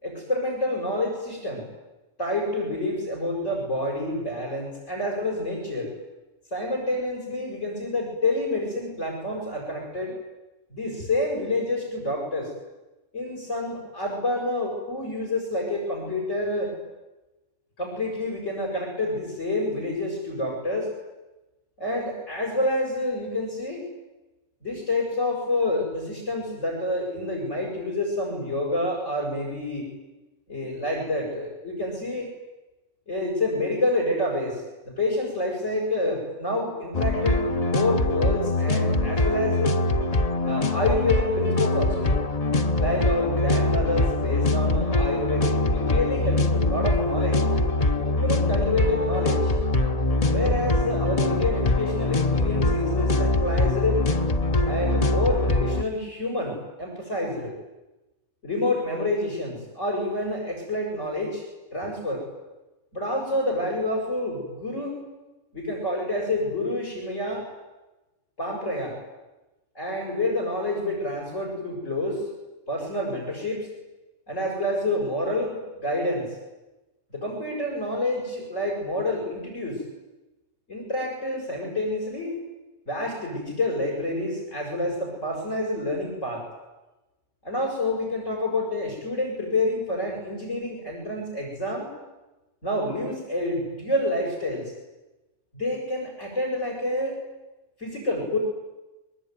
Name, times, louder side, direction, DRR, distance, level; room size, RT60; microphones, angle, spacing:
voice 1, 0.0-1.7 2.2-5.9 6.5-10.2 10.7-12.5 13.1-16.8 17.8-20.9 21.8-23.8 24.6-29.9 30.5-32.3 33.1-39.8 40.4-42.1 42.8-47.5 48.2-49.5 50.3-54.0 54.6-57.5 58.4-61.5 61.7-62.3 62.9-65.0 65.5-67.4 68.4-69.0 69.8-72.3 72.7-73.7 74.3-76.4 77.1-79.8 80.7-82.4 82.9-86.5 87.4-91.9 92.6-94.7 95.5-97.2 97.8-98.4, left 1 dB, 80° left, 1 dB, 7.3 m, -28 dB
sound 1, 36.9-55.8, left 2 dB, 35° left, 1.1 m, -23 dB
29.0 x 21.5 x 9.5 m, 1.1 s
omnidirectional pair, 1.3 m